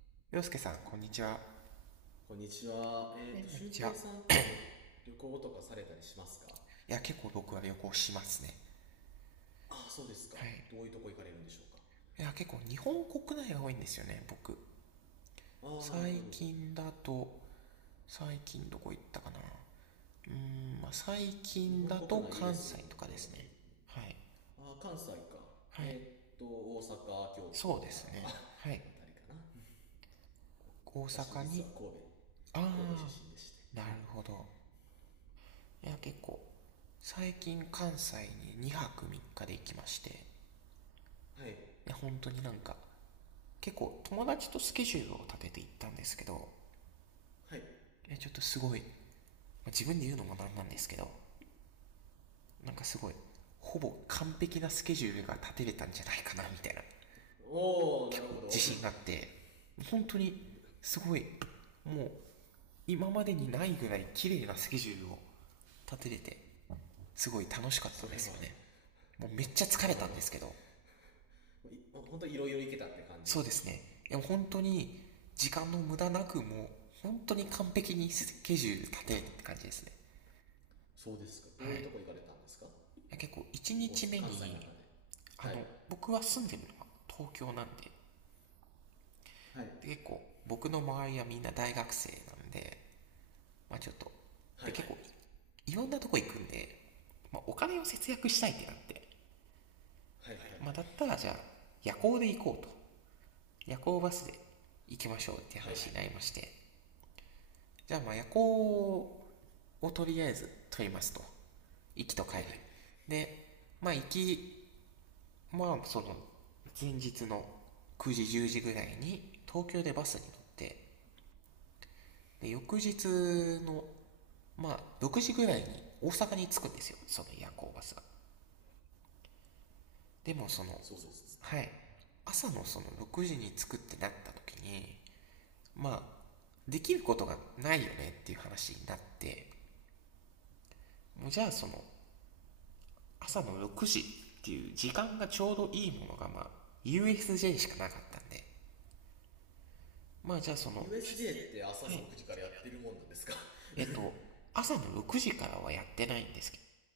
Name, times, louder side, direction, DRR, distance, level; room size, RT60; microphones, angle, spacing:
voice 1, 0.3-1.4 3.3-3.9 4.3-4.5 6.7-8.5 10.3-10.6 12.2-14.6 15.8-17.3 18.1-19.0 19.2-19.6 20.2-23.5 23.9-24.1 25.7-26.0 27.5-28.3 28.6-28.8 30.9-31.6 32.5-33.1 33.7-34.5 35.4-35.5 35.8-36.4 37.0-40.2 41.9-42.7 43.6-46.5 48.1-48.8 49.7-51.1 52.6-53.1 53.6-56.8 57.1-57.3 58.5-59.3 59.8-60.3 60.8-61.2 61.8-62.1 62.9-65.2 65.7-66.4 66.7-66.8 67.2-68.5 69.2-70.5 73.3-73.8 74.1-75.0 75.4-76.7 76.9-79.8 81.6-81.8 83.1-84.6 85.4-85.6 86.0-86.7 87.1-87.9 89.3-89.6 89.8-90.2 90.5-92.7 93.7-93.9 94.7-95.0 95.7-96.7 97.3-98.8 100.4-101.4 101.8-102.8 103.7-104.3 104.9-106.5 107.9-109.0 109.8-111.3 112.0-112.6 113.1-113.3 113.8-114.4 115.5-116.2 116.7-117.5 118.0-119.2 119.5-120.2 120.6-120.7 122.4-123.8 124.6-127.9 130.2-131.0 131.4-131.7 132.3-134.1 134.5-134.9 135.8-136.0 136.7-139.4 141.2-141.8 143.2-144.0 144.4-146.5 146.8-148.4 150.2-151.4 151.8-152.0 152.5-152.6 153.8-154.1 154.5-156.6, right 9 dB, 70° right, 12 dB, 0.6 m, -38 dB
voice 2, 2.3-4.5 5.0-6.6 9.7-11.8 15.6-16.4 21.6-23.5 24.6-26.0 26.4-29.8 31.1-32.0 32.7-33.5 33.8-34.4 41.3-41.6 47.4-47.6 57.4-58.8 67.9-69.1 69.4-73.6 79.1-79.2 81.0-82.7 83.9-84.8 85.4-85.6 89.5-89.9 94.6-94.8 100.2-101.0 105.5-105.8 106.1-106.2 112.3-112.5 112.7-113.1 116.6-116.7 128.6-128.7 130.8-131.5 150.8-154.1, left 1 dB, 10° right, 1 dB, 0.9 m, -45 dB
19.0 x 11.0 x 4.0 m, 1.2 s
omnidirectional pair, 1.8 m